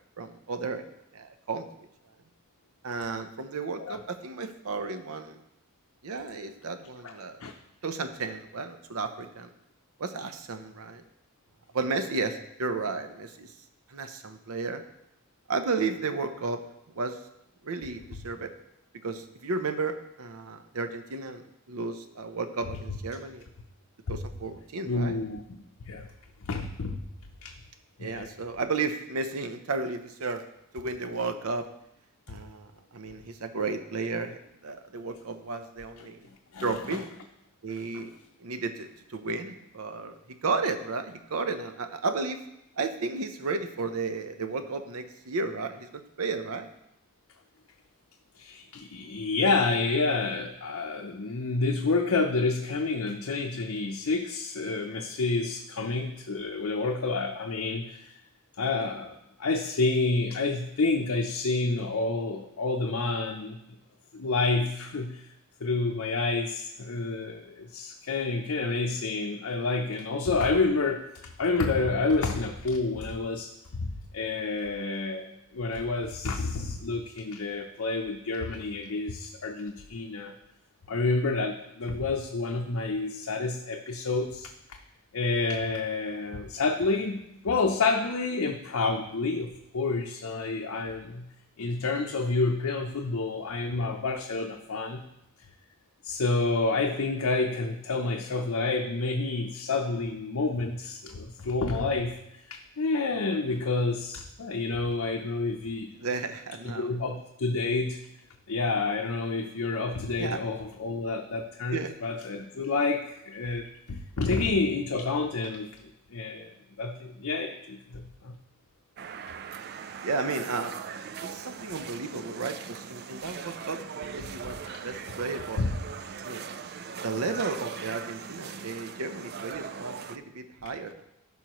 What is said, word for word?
from other uh, countries. And, and from the World Cup, I think my favorite one, yeah, is that one, uh, twenty ten, well, South African. Was awesome, right? But Messi, yes, you're right. Messi is an awesome player. I believe the World Cup was really deserved because if you remember, uh, the Argentina lost a World Cup against Germany in twenty fourteen, right? Mm, yeah. Yeah, so I believe Messi entirely deserved to win the World Cup. Uh, I mean, he's a great player. The, the World Cup was the only trophy he needed to, to win, but he got it, right? He got it. And I, I believe, I think he's ready for the, the World Cup next year, right? He's going to play it, right? Yeah, yeah. Uh, this World Cup that is coming in twenty twenty-six, uh, Messi is coming to with the World Cup. I, I mean, uh, I see. I think I seen all all the man live through my eyes. Uh, it's kind of, kind of amazing. I like it. And also, I remember. I remember that I was in a pool when I was. Uh, when I was looking the play with Germany against Argentina, I remember that that was one of my saddest episodes. Uh, sadly, well, sadly and proudly, of course, I I'm in terms of European football, I am a Barcelona fan. So I think I can tell myself that I have many sadly moments through all my life, and because uh, you know I don't know if you if No. you're up to date. Yeah, I don't know if you're up to date Yeah. of all that that terms, Yeah. but uh, to like uh, taking into account and uh, that thing, yeah, to- to- uh, Yeah, I mean, uh, it's something unbelievable, right? Because in, in that World Cup, Messi was the best player, but I mean, the level of the Argentina, the Germany players was a little bit higher.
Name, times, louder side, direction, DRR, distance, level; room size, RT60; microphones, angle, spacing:
voice 1, 0.2-0.8 1.1-1.7 2.8-5.4 6.0-7.4 7.8-9.5 10.0-11.0 11.7-13.5 13.9-14.8 15.5-16.6 16.9-17.2 17.6-18.5 19.0-23.5 24.1-25.2 28.0-30.4 30.7-31.7 32.3-36.2 36.6-37.1 37.6-38.1 38.4-42.4 42.8-46.7 106.0-106.9 110.2-110.4 111.7-111.9 120.0-120.7 121.2-124.6 124.8-125.6 126.2-126.5 127.0-131.0, right 4 dB, 90° right, 8 dB, 0.7 m, -33 dB
voice 2, 24.9-25.4 25.9-26.1 26.5-27.0 27.4-27.5 28.0-28.3 36.5-37.0 48.4-58.1 58.6-59.1 59.4-63.6 64.1-65.2 65.6-80.3 80.9-84.5 85.1-91.3 91.6-95.0 96.0-102.2 102.5-105.9 106.8-108.0 108.5-118.3 124.2-124.3 125.6-125.7, left 3 dB, 80° left, 1 dB, 0.7 m, -29 dB
sound 1, 119.0-130.2, right 7 dB, 45° right, 0.3 m, -40 dB
13.5 x 5.5 x 3.0 m, 0.83 s
head